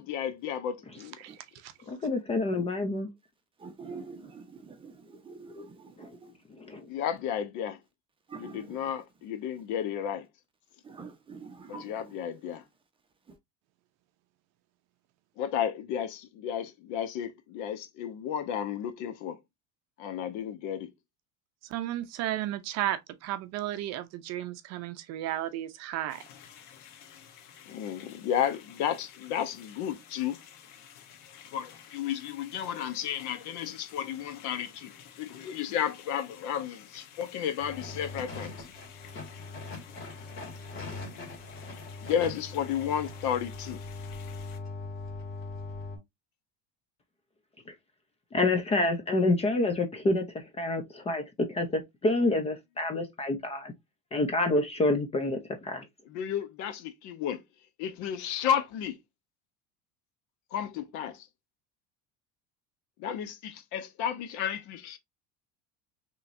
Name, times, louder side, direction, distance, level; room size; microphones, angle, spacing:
voice 1, 0.0-1.2 1.9-2.2 6.9-7.8 8.4-10.3 11.7-12.6 15.4-19.4 20.0-20.9 27.7-30.4 31.5-34.9 35.2-38.6 42.0-43.8 56.0-57.4 57.8-59.0 60.5-61.3 63.0-65.0, left 9 dB, 60° left, 0.9 m, -33 dB
voice 2, 1.9-3.1 6.5-6.9 47.7-47.8 48.3-53.7 54.1-55.9, left 2 dB, 20° left, 0.6 m, -28 dB
voice 3, 3.6-6.5 8.3-9.1 10.8-12.6 13.2-13.4, right 4 dB, 15° right, 0.9 m, -46 dB
voice 4, 21.6-26.2, right 13 dB, 50° right, 0.6 m, -33 dB
sound 1, 26.1-44.6, left 9 dB, 80° left, 1.2 m, -52 dB
sound 2, 37.6-46.0, left 3 dB, 40° left, 2.1 m, -41 dB
5.6 x 3.1 x 2.6 m
cardioid pair, 155°, 34 cm